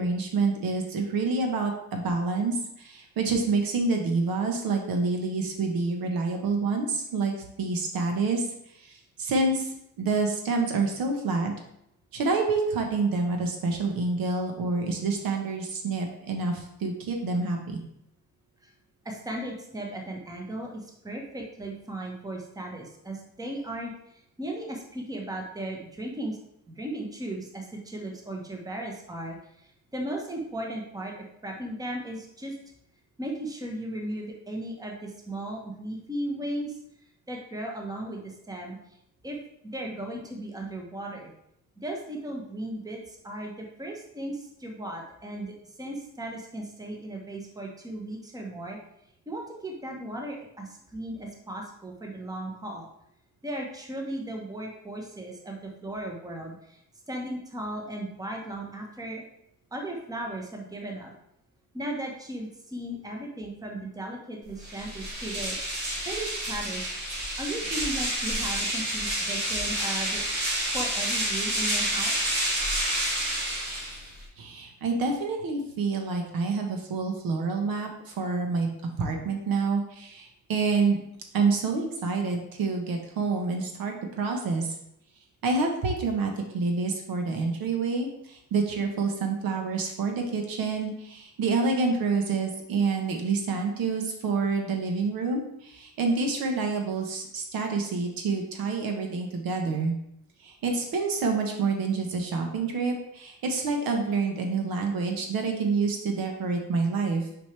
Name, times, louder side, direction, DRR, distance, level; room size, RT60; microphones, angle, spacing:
voice 1, 0.0-7.3 7.6-8.4 8.8-9.7 10.0-11.5 12.1-17.6 74.4-78.7 79.0-81.0 81.3-84.7 85.4-99.9 100.4-107.2, right 4 dB, 65° right, 3 dB, 1.2 m, -27 dB
voice 2, 19.0-26.4 26.7-31.1 31.4-32.6 33.2-36.8 37.3-38.8 39.2-39.4 39.6-41.3 41.8-48.8 49.3-52.9 53.4-56.8 57.1-59.2 59.7-61.1 61.7-65.7 66.0-66.9 67.4-70.2 70.7-72.4, right 1 dB, 10° right, 0 dB, 1.2 m, -36 dB
sound 1, 64.6-74.2, right 1 dB, 50° right, 2.6 m, -29 dB
6.3 x 5.1 x 3.4 m, 0.76 s
cardioid pair, 120°, 37 cm